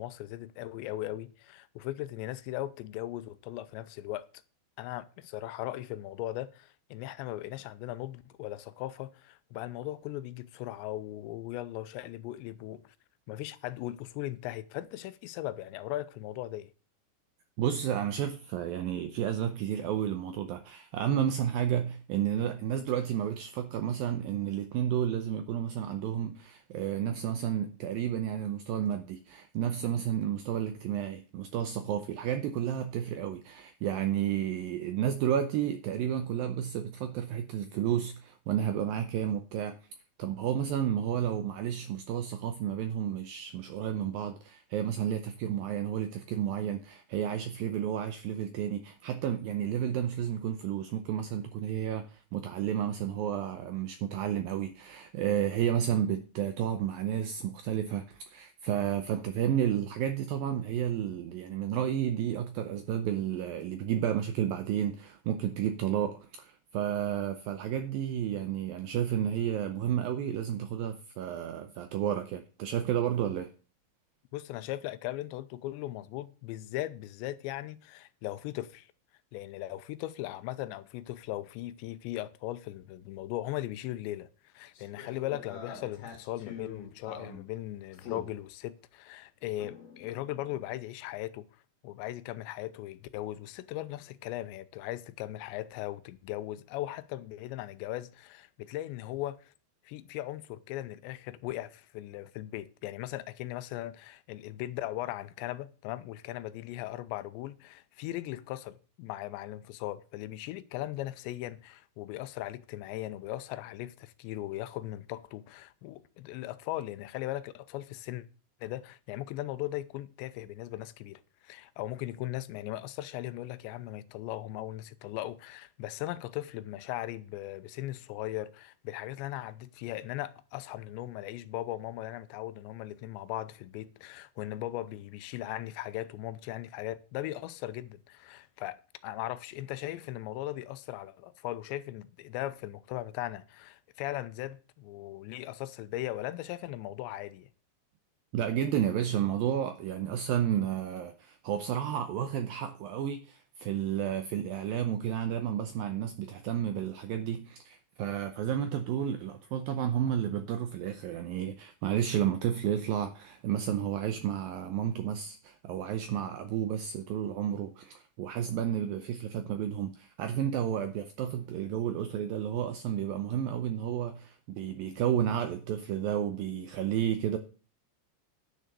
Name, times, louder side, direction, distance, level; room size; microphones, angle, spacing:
voice 1, 0.0-4.3 4.8-12.8 13.3-16.7 74.3-78.9 79.3-91.5 91.8-99.5 99.9-118.3 118.6-147.5, left 15 dB, 85° left, 2.9 m, -38 dB
voice 2, 17.6-39.8 40.2-73.5 148.3-177.4, right 10 dB, 90° right, 2.1 m, -31 dB
sound 1, 84.8-87.4 87.9-88.3 89.6-90.8, left 6 dB, 60° left, 3.8 m, -45 dB
10.5 x 6.4 x 6.8 m
omnidirectional pair, 5.1 m